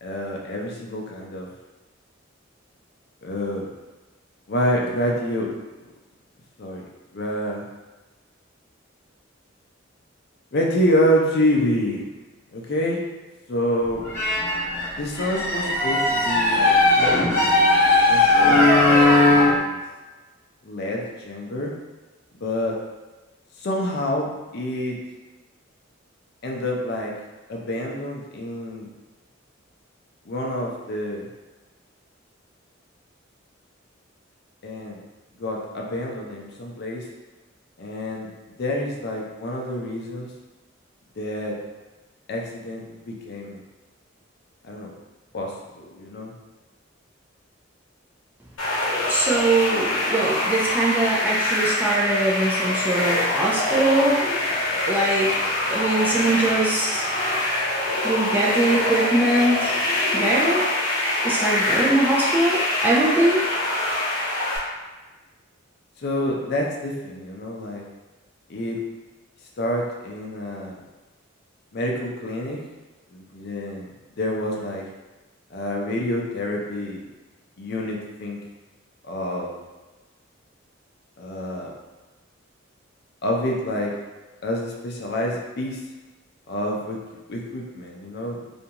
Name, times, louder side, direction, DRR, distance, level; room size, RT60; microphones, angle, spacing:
voice 1, 0.0-1.5 3.2-3.7 4.5-5.5 6.6-6.8 7.1-7.6 10.5-12.0 12.5-13.1 13.5-14.0 14.9-17.5 18.1-19.8 20.6-21.7 22.4-22.8 23.6-25.0 26.4-27.1 27.5-28.9 30.3-31.3 34.6-35.0 35.4-37.0 37.8-38.3 38.6-40.3 41.2-41.6 42.3-43.6 44.6-44.9 45.3-46.3 66.0-67.8 68.5-68.8 69.6-70.8 71.7-72.6 73.1-73.9 74.2-74.8 75.5-77.0 77.6-78.4 79.1-79.5 81.2-81.7 83.2-83.9 84.4-85.8 86.5-87.0 87.3-88.4, equal, 55° left, -1 dB, 0.5 m, -27 dB
sound 1, 13.9-14.9 15.2-19.6, left 2 dB, 15° left, 0.8 m, -18 dB
sound 2, 48.6-64.6, left 1 dB, 85° left, 1.0 m, -24 dB
voice 2, 49.1-57.1 58.0-59.7 60.1-60.7 61.2-63.4, right 2 dB, 10° right, -6 dB, 0.4 m, -22 dB
2.5 x 2.3 x 2.8 m, 1.2 s
head